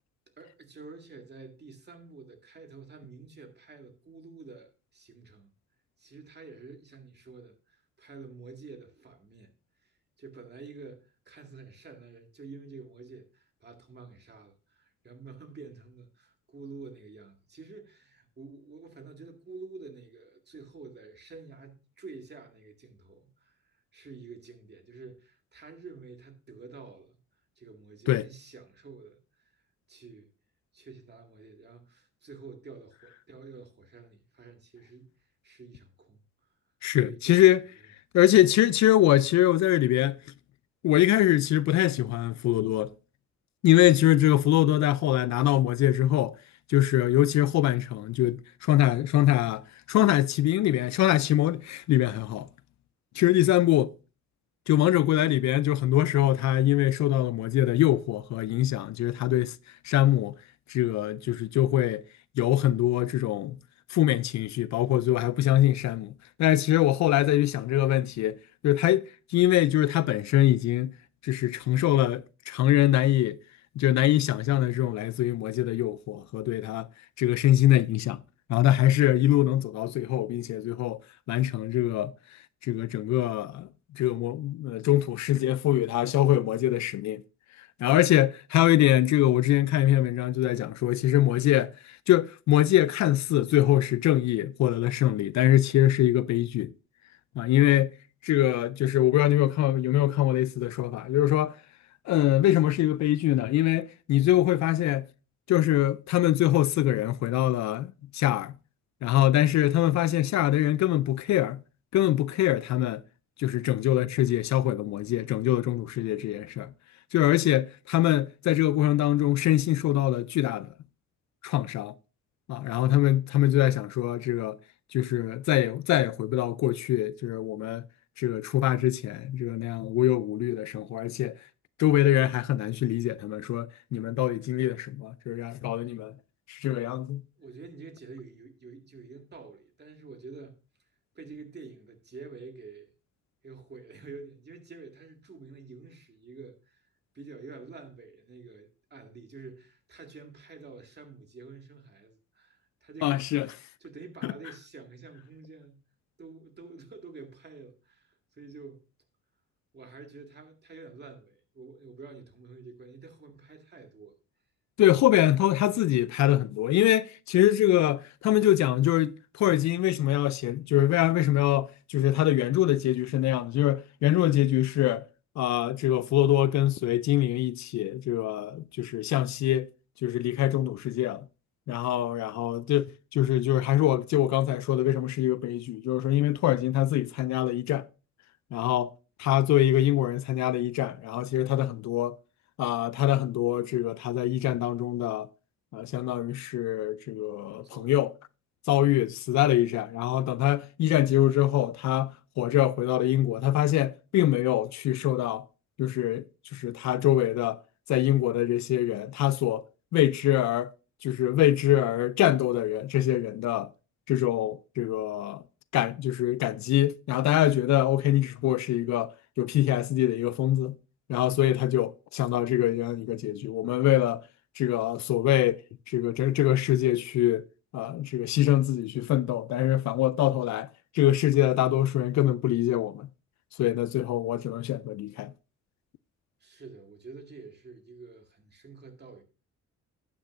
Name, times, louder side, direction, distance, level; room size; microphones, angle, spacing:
voice 1, 0.4-5.5 6.0-9.5 10.2-23.5 23.9-27.1 27.6-29.2 29.9-30.3 30.7-35.1 35.4-36.2 37.0-37.5 137.4-140.6 141.2-142.9 143.4-146.8 147.1-155.8 156.2-158.8 159.7-164.2 189.2-189.3 197.6-198.0 236.4-239.2, right 4 dB, 35° right, 2.0 m, -48 dB
voice 2, 36.8-37.6 38.1-40.2 40.8-42.9 43.6-46.3 46.7-49.6 49.9-52.5 53.2-53.9 54.7-59.6 59.8-60.3 60.7-62.0 62.4-63.6 63.9-66.1 66.4-68.4 68.6-69.0 69.3-70.9 71.2-73.4 73.8-76.9 77.2-78.2 78.5-81.0 81.3-82.1 82.6-83.7 83.9-87.2 87.8-96.7 97.4-97.9 98.2-101.6 102.1-105.0 105.5-108.5 109.0-111.6 111.9-113.0 113.4-116.7 117.1-120.7 121.4-121.9 122.5-124.6 124.9-127.8 128.2-131.3 131.8-136.1 136.5-137.2 153.0-153.5 154.2-154.3 164.8-175.1 175.4-179.7 180.0-181.2 181.7-187.9 188.5-188.9 189.2-192.2 192.6-195.3 195.7-198.1 198.7-205.4 205.8-206.2 206.5-207.6 207.9-209.6 209.9-210.7 211.0-213.7 214.1-215.4 215.7-220.8 221.1-224.2 224.6-225.6 225.9-227.4 227.7-230.7 230.9-233.1 233.6-235.3, left 13 dB, 65° left, 0.5 m, -24 dB
11.5 x 9.3 x 2.5 m
cardioid pair, 90°, 30 cm